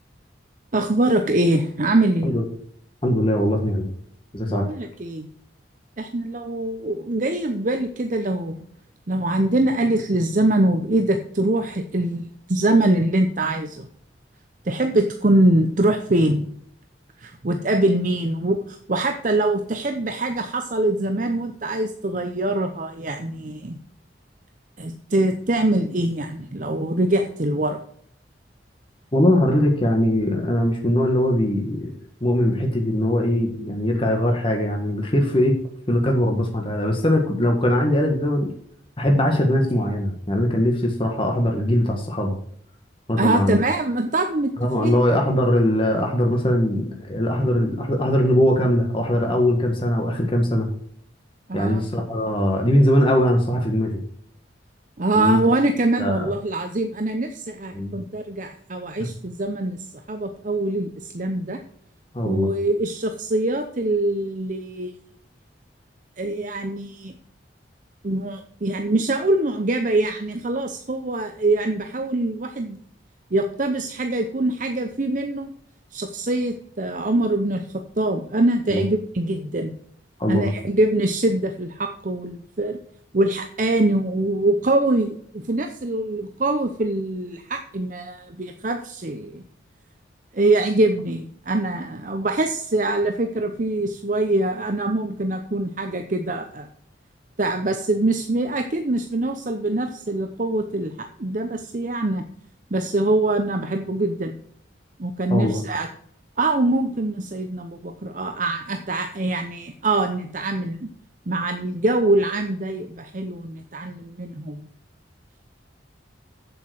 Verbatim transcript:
اخبارك ايه؟ عامل الحمد ايه؟ لله. الحمد لله والله نعم. ازيك بقول سعادتك؟ لك ايه، احنا لو جاي في بالي كده، لو لو عندنا آلة للزمن وبإيدك تروح الزمن اللي انت عايزه، تحب تكون تروح فين وتقابل مين و- وحتى لو تحب حاجة حصلت زمان وانت عايز تغيرها، يعني ت- تعمل ايه يعني لو رجعت لورا؟ والله حضرتك يعني انا مش من النوع اللي هو بي- مؤمن بحته ان هو ايه يعني يرجع يغير حاجه، يعني الخير في ايه في اللي كان ربنا سبحانه وتعالى. بس انا كنت لو كان عندي آلة زمن احب اعاشر ناس معينه. يعني انا كان نفسي الصراحه احضر الجيل بتاع الصحابه رضي الله اه عنهم. تمام، طب طبعا اللي هو متفقين. احضر ال- احضر مثلا ال- احضر ال- احضر أحضر النبوه كامله، او احضر اول كام سنه واخر كام سنه. يعني دي اه الصراحه دي من زمان قوي انا الصراحه في دماغي. آه فاهمني؟ وأنا كمان والله العظيم أنا نفسي أ- كنت أرجع أو أعيش في زمن الصحابة في أول الإسلام ده، اه والله. والشخصيات اللي يعني م- يعني مش هقول معجبة، يعني خلاص هو يعني بحاول الواحد يقتبس حاجة، يكون حاجة في منه. شخصية عمر بن الخطاب أنا الله. تعجبني جدا. أنا الله. يعجبني الشدة في الحق والف- والحقاني وقوي، وفي نفس القوي في الحق ما بيخافش. يعجبني أنا، وبحس على فكرة في شوية أنا ممكن أكون حاجة كده بتاع، بس مش م- اكيد مش بنوصل بنفس لقوة الحق ده، بس يعني بس هو انا بحبه جدا اه وكان نفسي والله. أ- اه وممكن من سيدنا ابو بكر اه أع- أتع... يعني اه نتعامل مع الجو العام ده، يبقى حلو ونتعلم منهم.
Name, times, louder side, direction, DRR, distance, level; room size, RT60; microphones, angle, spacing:
voice 1, 0.7-2.3 4.5-5.3 6.0-8.6 9.1-13.9 14.6-16.5 17.2-23.8 24.8-27.8 43.2-45.0 51.5-51.8 55.0-61.6 62.2-64.9 66.2-67.1 68.0-72.8 73.3-75.5 75.9-79.7 80.3-82.8 83.1-89.4 90.3-96.7 97.4-102.3 102.7-104.3 105.0-105.9 106.4-110.9 111.3-114.6, right 2 dB, 45° right, 6 dB, 0.8 m, -23 dB
voice 2, 3.0-3.9 4.3-4.6 29.1-31.9 32.2-35.6 35.9-38.5 39.0-42.4 43.1-43.5 44.6-50.7 51.5-54.0 55.1-55.4 56.0-56.3 57.7-58.0 59.0-59.1 62.1-62.5 78.7-78.8 80.2-80.4 105.3-105.6, left 1 dB, 30° left, 1 dB, 1.5 m, -21 dB
7.8 x 7.7 x 6.3 m, 0.64 s
head